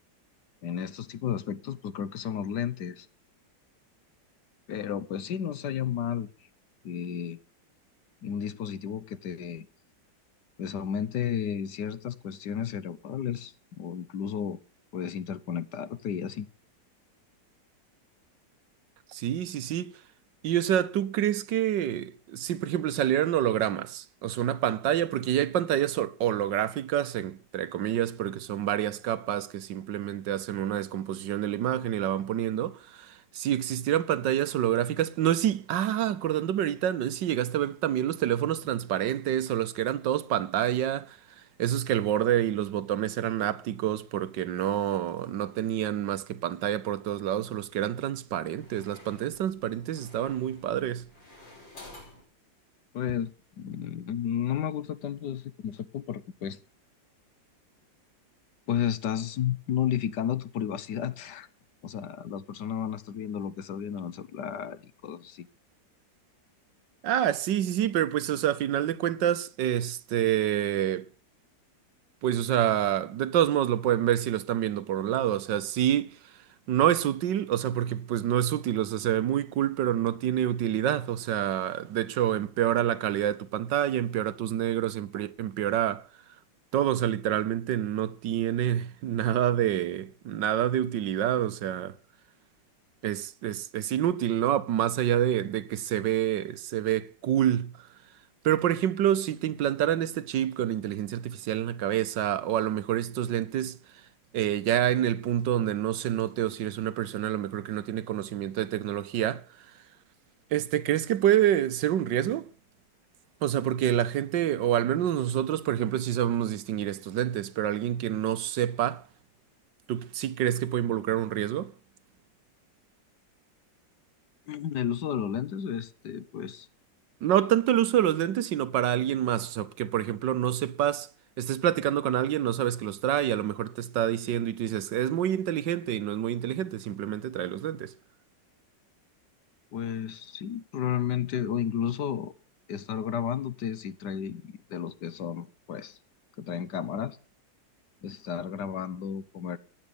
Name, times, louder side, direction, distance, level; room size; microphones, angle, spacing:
voice 1, 0.6-3.1 4.7-6.3 6.8-7.4 8.2-9.7 10.6-14.6 14.9-16.5 52.9-56.6 58.7-61.5 61.8-65.5 124.5-126.7 139.7-142.3 142.7-146.0 146.4-147.2 148.0-149.6, left 9 dB, 70° left, 1.4 m, -32 dB
voice 2, 19.1-19.9 20.4-41.2 41.6-51.1 67.0-71.1 72.2-76.2 76.7-86.1 86.7-92.0 93.0-97.9 98.4-103.8 104.3-109.4 110.5-112.5 113.4-119.0 119.9-121.7 127.2-131.1 131.4-137.9, right 11 dB, 75° right, 1.5 m, -27 dB
sound 1, 47.2-47.6 48.3-52.2, left 2 dB, 85° left, 6.1 m, -52 dB
15.0 x 9.9 x 6.9 m
omnidirectional pair, 2.0 m